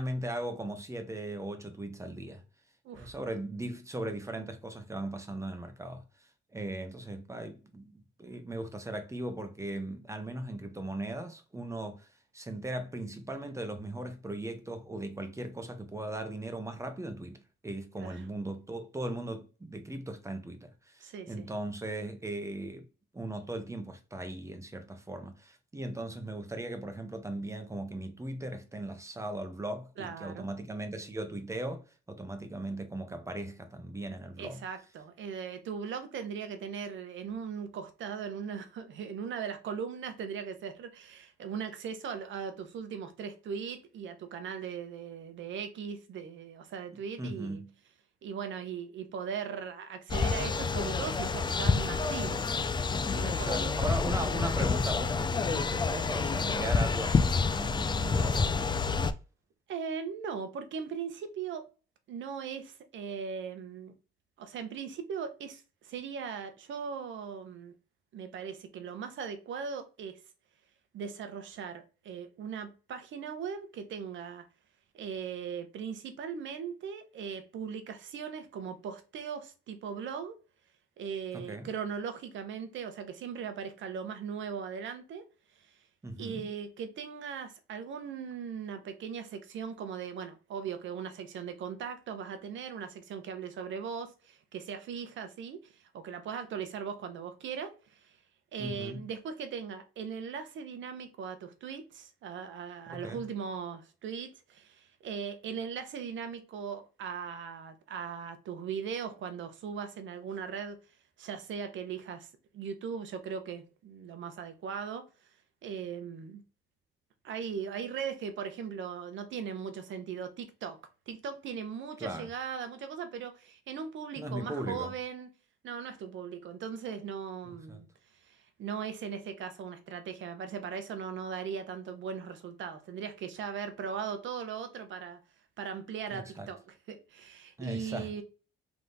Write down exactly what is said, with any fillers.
Realmente hago como siete o ocho tweets al día eh, Uf. sobre, dif- sobre diferentes cosas que van pasando en el mercado. Eh, entonces, ay, eh, me gusta ser activo porque mm, al menos en criptomonedas uno se entera principalmente de los mejores proyectos o de cualquier cosa que pueda dar dinero más rápido en Twitter. Es como el Claro. mundo, to- todo el mundo de cripto está en Twitter. Sí, sí. Entonces, eh, uno todo el tiempo está ahí en cierta forma. Y entonces me gustaría que, por ejemplo, también como que mi Twitter esté enlazado al blog y que Claro. automáticamente si yo tuiteo, automáticamente como que aparezca también en el blog. Exacto. Eh, tu blog tendría que tener en un costado, en una, en una de las columnas, tendría que ser un acceso a, lo- a tus últimos tres tweets y a tu canal de, de, de X, de, o sea, de tweet y, Ujú. y bueno, y, y poder acceder a ellos, sobre todo si sos tan activo. Claro. Ahora una, una pregunta, ¿vos nunca dedicaste a tuitear algo en específico? Eh, no, porque en principio no es, em, o sea, en principio es, sería, yo mm, me parece que lo más adecuado es desarrollar eh, una página web que tenga eh, principalmente eh, publicaciones como posteos tipo blog, Ok. eh, cronológicamente, o sea, que siempre aparezca lo más nuevo adelante Ujú. y que tengas alguna pequeña sección como de, bueno, obvio que una sección de contactos vas a tener, una sección que hable sobre vos, que sea fija, ¿sí? O que la puedas actualizar vos cuando vos quieras. Eh, Ujú. Después que tenga el enlace dinámico a tus tweets, a, a- a Ok. los últimos tweets, eh, el enlace dinámico a, a tus videos cuando subas en alguna red, ya sea que elijas YouTube, yo creo que es lo más adecuado. Em, hay, hay redes que, por ejemplo, no tienen mucho sentido. TikTok. TikTok tiene mucha Claro. llegada, mucha cosa, pero en un No es público mi más público. joven, no, no es tu público. Entonces no, Exacto. no es en ese caso una estrategia. Me parece para eso no, no daría tantos buenos resultados. Tendrías que ya haber probado todo lo otro para, para ampliar a Exacto. TikTok. Y Exacto.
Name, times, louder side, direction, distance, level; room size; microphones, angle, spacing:
voice 1, 0.0-2.4 2.9-12.1 12.3-17.4 17.6-22.9 23.1-34.6 47.2-47.7 53.2-58.7 81.3-81.7 86.0-86.5 98.6-99.0 102.9-103.2 122.0-122.3 124.2-124.9 127.5-127.8 136.1-136.5 137.6-138.1, right 1 dB, 15° right, 0.9 m, -38 dB
voice 2, 21.0-21.5 30.0-30.5 34.4-47.6 48.2-52.4 53.1-53.9 59.7-61.7 62.1-63.9 64.4-67.8 68.1-70.2 70.9-74.5 74.9-80.4 81.0-85.3 85.6-85.7 86.2-98.2 98.5-110.8 111.2-115.0 115.6-116.4 117.2-120.8 121.1-125.3 125.6-127.9 128.2-135.2 135.6-138.2, right 7 dB, 70° right, 0.9 m, -39 dB
sound 1, 50.1-59.1, left 4 dB, 25° left, 0.4 m, -28 dB
3.5 x 3.1 x 3.9 m
cardioid pair, 90°, 20 cm